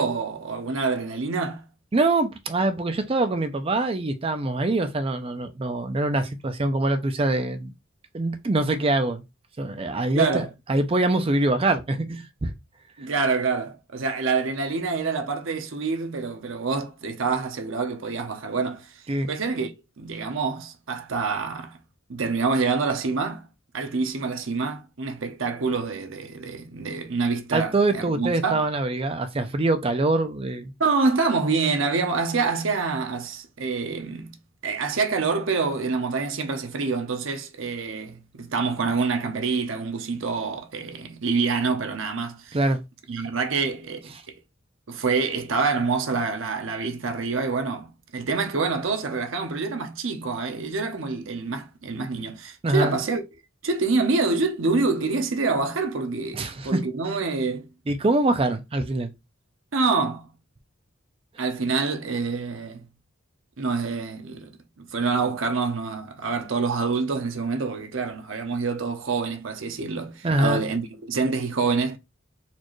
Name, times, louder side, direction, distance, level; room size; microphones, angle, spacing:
voice 1, 0.0-1.6 10.1-10.5 13.0-19.7 20.0-21.8 22.1-23.4 23.7-28.6 30.8-34.3 34.6-42.6 43.1-44.1 44.9-53.2 53.6-57.7 59.7-60.3 61.4-62.9 63.6-64.5 64.8-72.0, right 4 dB, 70° right, 0.7 m, -26 dB
voice 2, 1.9-7.7 8.1-9.2 9.6-10.4 10.7-12.5 19.1-19.3 27.5-30.7 42.5-42.8 52.6-53.0 56.3-56.8 57.9-59.1 70.2-70.6, right 2 dB, 30° right, 0.5 m, -24 dB
4.2 x 2.5 x 3.0 m
head